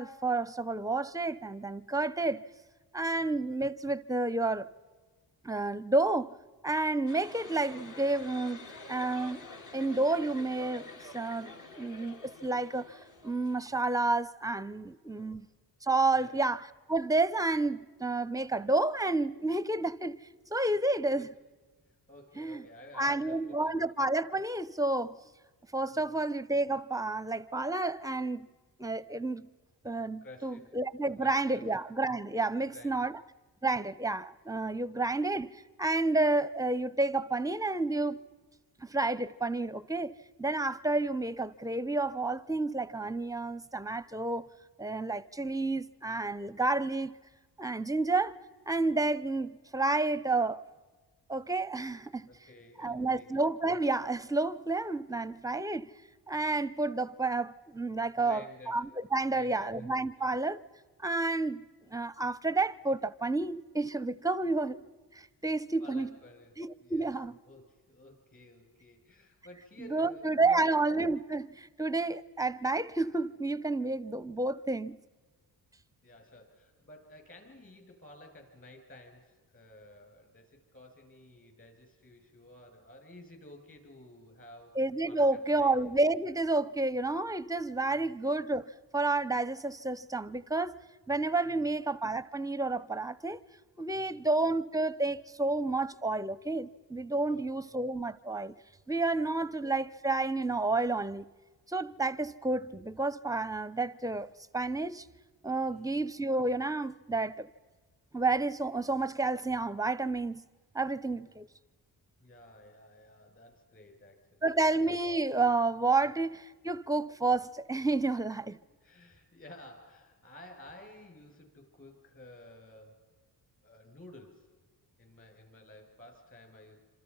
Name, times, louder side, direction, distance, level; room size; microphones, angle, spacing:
voice 1, 0.0-2.4 2.9-4.7 5.4-6.4 6.6-9.5 9.7-15.5 15.8-16.6 16.9-20.1 20.5-21.3 22.4-22.6 23.0-25.2 25.7-28.5 28.8-29.5 29.8-33.2 33.6-38.2 38.8-40.1 40.4-44.5 44.8-47.2 47.6-48.4 48.7-50.6 51.3-52.3 52.8-55.9 56.3-60.6 61.0-64.8 65.1-66.1 66.6-67.4 69.8-75.0 84.8-90.8 91.1-93.4 93.8-98.6 98.9-101.3 101.7-104.3 104.5-105.1 105.4-107.5 108.1-110.4 110.7-111.5 114.4-118.6, right 2 dB, 10° right, 0.7 m, -30 dB
sewing and spraying medina marrakesh, 7.1-14.2, left 2 dB, 50° left, 2.7 m, -48 dB
voice 2, 15.0-15.4 16.1-16.4 21.1-21.3 22.1-23.7 25.9-26.2 30.2-30.7 31.1-31.6 32.5-33.1 52.3-53.4 58.1-58.9 59.3-59.9 60.2-60.4 65.8-67.1 67.5-70.7 76.0-84.8 85.1-85.8 87.9-88.1 91.4-91.8 93.9-94.3 97.3-97.8 99.2-99.3 105.7-106.0 111.2-111.4 112.2-114.7 116.0-116.1 118.8-123.1 123.6-124.5 125.0-126.8, left 1 dB, 30° left, 7.2 m, -53 dB
27.5 x 27.0 x 5.6 m
cardioid pair, 120°, 40 cm